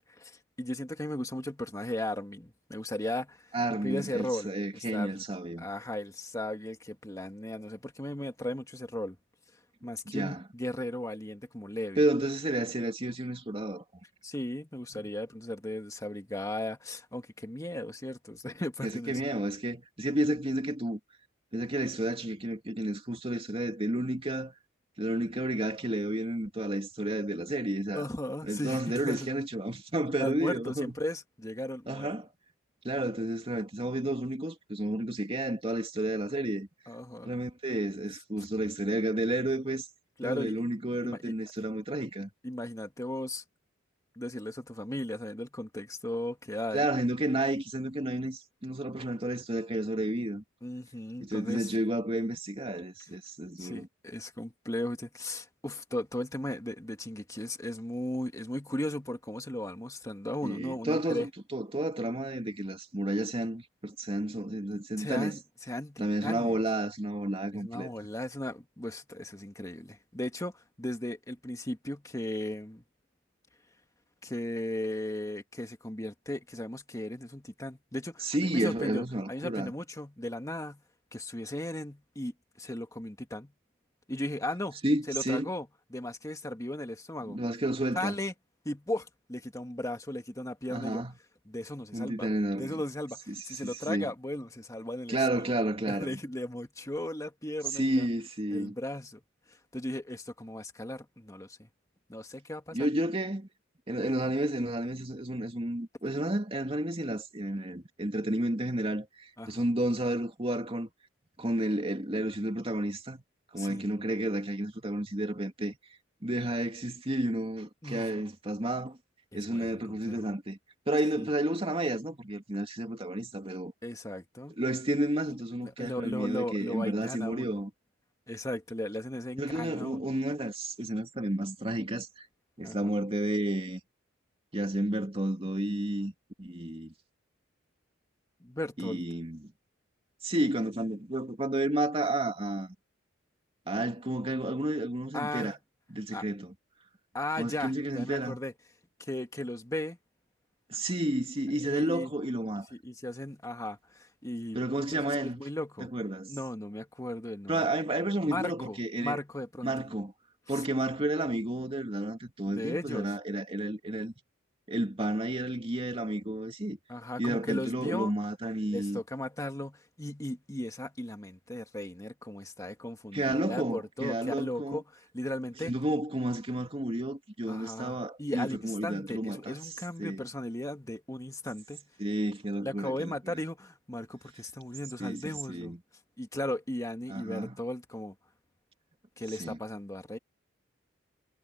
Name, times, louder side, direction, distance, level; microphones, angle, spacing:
voice 1, 0.1-3.5 3.8-5.1 5.6-9.2 9.8-12.0 14.2-19.2 27.9-29.3 30.2-32.1 36.9-37.3 40.2-40.6 41.2-41.3 42.4-43.4 44.2-46.9 50.6-51.8 53.6-61.3 65.0-66.6 67.5-72.8 74.2-80.8 81.1-83.5 84.1-84.8 85.1-87.4 88.0-88.3 88.7-91.0 91.5-92.3 92.6-95.5 95.9-98.1 98.5-99.2 99.5-101.7 102.1-102.9 109.4-109.6 113.6-113.8 117.8-118.3 119.3-120.3 121.2-121.3 123.8-124.5 125.6-127.6 128.3-130.0 132.6-132.9 138.4-139.0 145.1-145.5 146.1-146.2 147.1-148.5 149.0-150.0 151.6-152.1 152.7-155.9 156.3-157.6 158.3-160.0 162.5-163.1 166.9-168.1 168.7-175.7 177.5-181.9 182.6-185.8 186.2-188.2 189.2-190.2, left 1 dB, 15° left, 1.9 m, -37 dB
voice 2, 3.5-5.7 10.1-10.4 12.0-13.8 18.8-21.0 21.5-24.5 25.0-28.1 28.5-30.9 31.9-32.3 32.8-36.7 37.2-39.9 40.2-42.3 46.7-50.4 51.2-53.9 60.4-65.4 66.0-67.9 78.2-79.7 84.8-85.5 87.3-88.1 90.7-91.1 91.9-92.8 93.3-94.1 95.1-96.2 97.7-98.8 102.7-103.5 103.9-110.9 111.4-113.2 113.5-115.8 116.2-119.0 119.3-120.6 120.9-123.7 124.6-127.7 129.4-132.3 132.6-133.8 134.5-136.1 136.4-136.9 138.8-139.5 140.2-142.7 143.7-145.6 145.9-146.5 147.4-148.4 150.7-152.7 154.5-155.4 155.8-156.3 157.5-159.2 159.6-160.1 160.5-164.1 164.7-166.8 167.2-169.0 173.1-174.8 175.6-179.6 180.0-180.2 182.0-183.2 185.0-185.8 187.1-187.6 189.4-189.6, right 1 dB, 25° right, 2.6 m, -31 dB
head